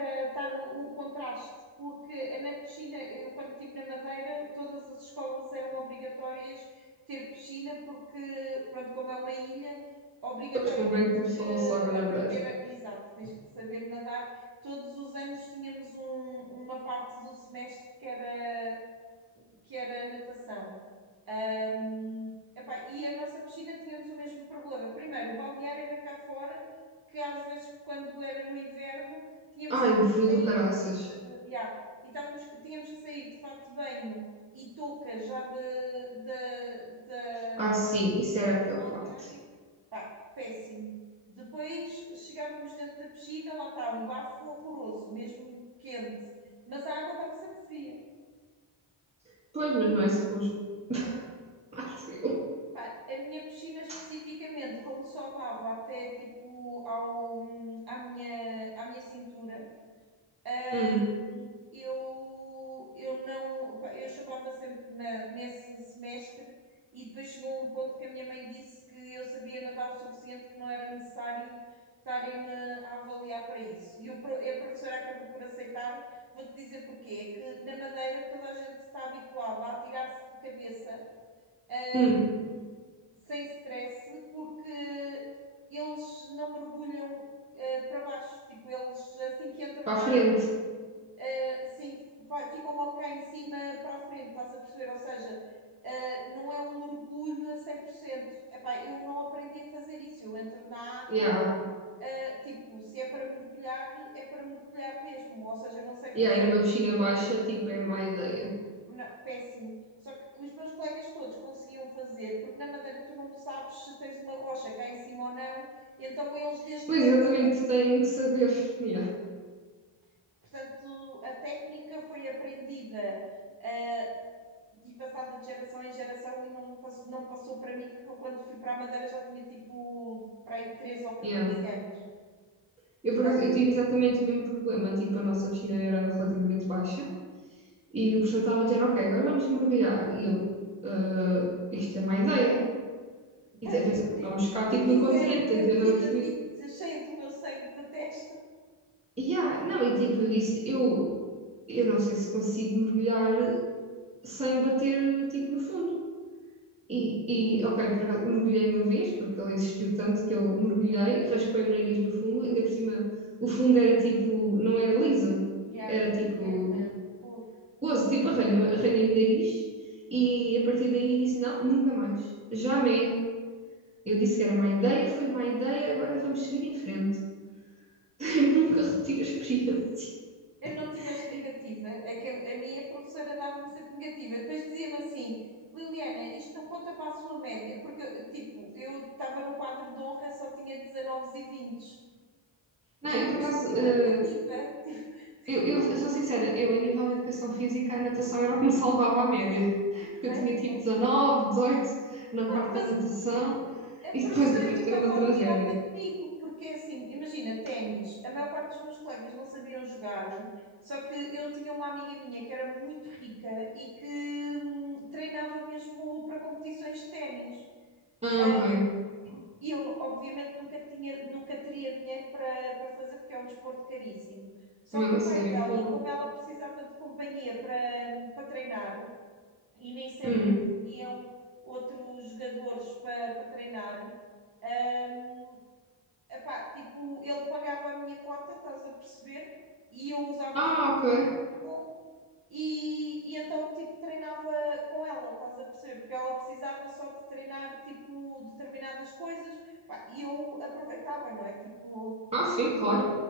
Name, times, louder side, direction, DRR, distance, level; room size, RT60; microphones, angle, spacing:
voice 1, 0.0-1.5 1.8-9.8 10.2-11.0 11.3-18.8 19.7-20.7 21.3-26.6 27.1-29.2 29.5-30.5 31.0-31.7 32.0-34.2 34.5-37.9 38.8-39.4 39.9-40.1 40.4-40.9 41.3-46.1 46.7-48.0 52.7-59.6 60.4-61.0 61.3-66.5 66.9-71.6 72.0-76.0 76.3-80.1 80.4-81.0 81.7-82.2 83.3-85.2 85.7-87.2 87.5-90.2 91.2-92.0 92.3-95.4 95.8-101.3 102.0-106.6 107.0-107.1 108.9-109.8 110.0-115.7 116.0-117.5 120.5-123.2 123.6-124.1 124.8-132.0 133.2-133.3 143.6-143.8 144.2-144.3 144.7-146.3 146.6-148.2 165.7-167.4 180.6-185.4 185.7-192.0 193.1-193.9 194.2-195.6 200.2-200.8 202.5-202.9 204.0-210.5 210.8-217.6 218.4-218.7 219.2-224.5 224.9-229.1 229.8-230.3 230.9-231.3 231.6-234.1 234.6-235.6 236.3-239.5 239.9-240.7 241.6-241.8 242.5-252.2 252.6-253.0, right 1 dB, 45° right, -5 dB, 0.8 m, -38 dB
voice 2, 10.6-12.3 29.7-31.1 37.6-39.3 49.5-50.5 50.9-51.3 51.7-52.5 53.9-54.0 60.7-61.0 81.9-82.3 89.9-90.5 101.1-101.5 106.1-108.5 116.9-119.1 131.2-131.6 133.0-137.1 137.9-140.5 140.8-142.7 143.6-146.3 149.2-151.2 151.7-153.6 154.2-156.0 156.9-163.1 163.4-165.5 165.9-166.8 167.8-169.6 170.1-173.2 174.0-177.2 178.2-180.1 193.0-194.2 195.5-203.6 204.1-205.7 218.2-218.8 224.9-225.9 230.2-230.6 240.5-241.3 252.3-253.1, right 2 dB, 15° right, -7 dB, 1.4 m, -26 dB
4.8 x 2.8 x 2.9 m, 1.5 s
cardioid pair, 55°, 49 cm